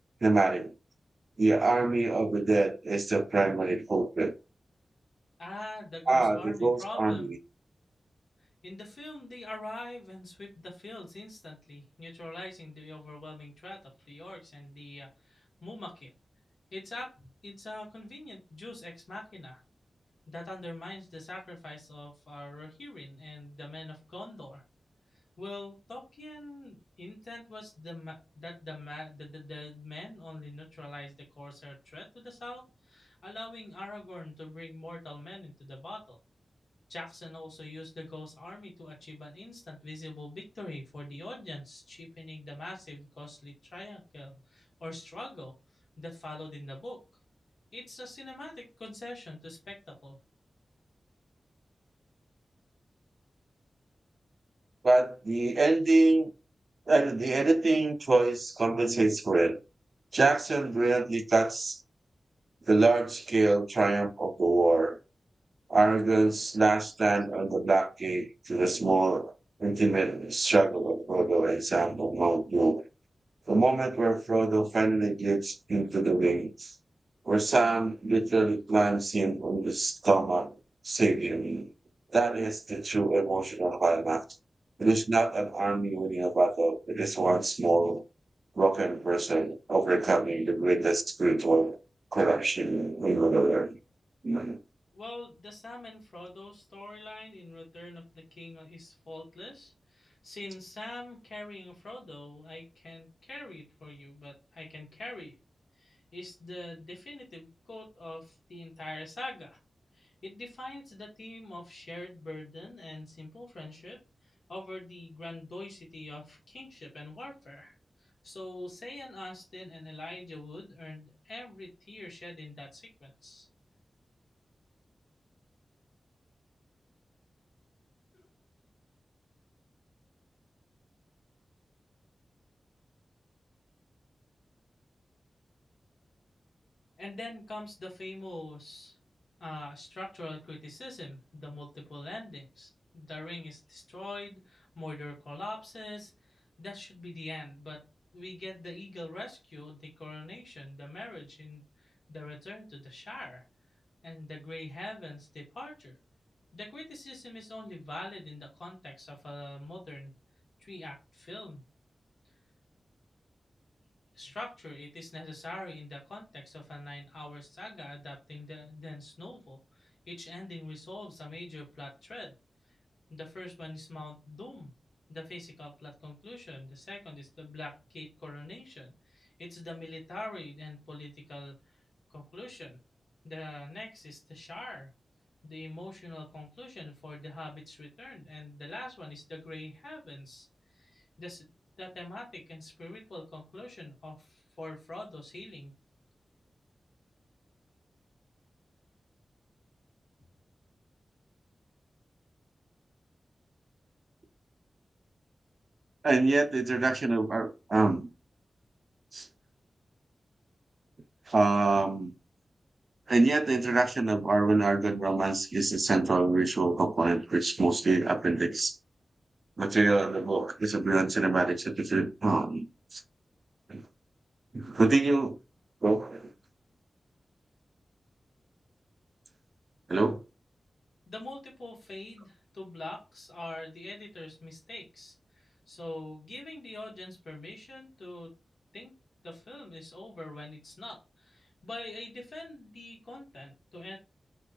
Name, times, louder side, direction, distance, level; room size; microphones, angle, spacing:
voice 1, 0.2-0.7 1.4-4.3 6.1-7.4 54.8-56.3 56.9-59.6 60.1-61.8 62.7-65.0 65.7-69.3 69.6-72.8 73.5-76.7 77.3-80.6 80.8-81.7 82.1-84.2 84.8-88.0 88.6-91.8 92.1-93.8 94.2-94.6 206.0-208.1 209.1-209.3 211.3-212.1 213.1-218.8 219.6-222.7 222.9-223.0 223.7-223.8 224.5-225.4 225.8-226.3 229.9-230.2, right 3 dB, 55° right, 0.3 m, -25 dB
voice 2, 5.4-7.3 8.6-16.1 16.7-19.6 20.3-24.6 25.4-36.2 36.9-45.5 46.0-47.0 47.7-50.2 94.9-105.4 105.8-109.6 109.9-114.0 114.5-117.7 118.0-123.5 128.1-128.3 137.0-139.0 139.4-153.4 154.0-156.0 156.5-160.1 160.6-161.6 164.1-172.3 173.1-174.7 175.1-181.6 182.1-182.8 183.2-184.9 185.4-190.5 190.7-191.5 191.8-195.7 231.1-238.3 238.7-238.9 239.2-244.0, left 1 dB, 75° left, 1.0 m, -44 dB
2.4 x 2.2 x 2.3 m
cardioid pair, 60°, 0 cm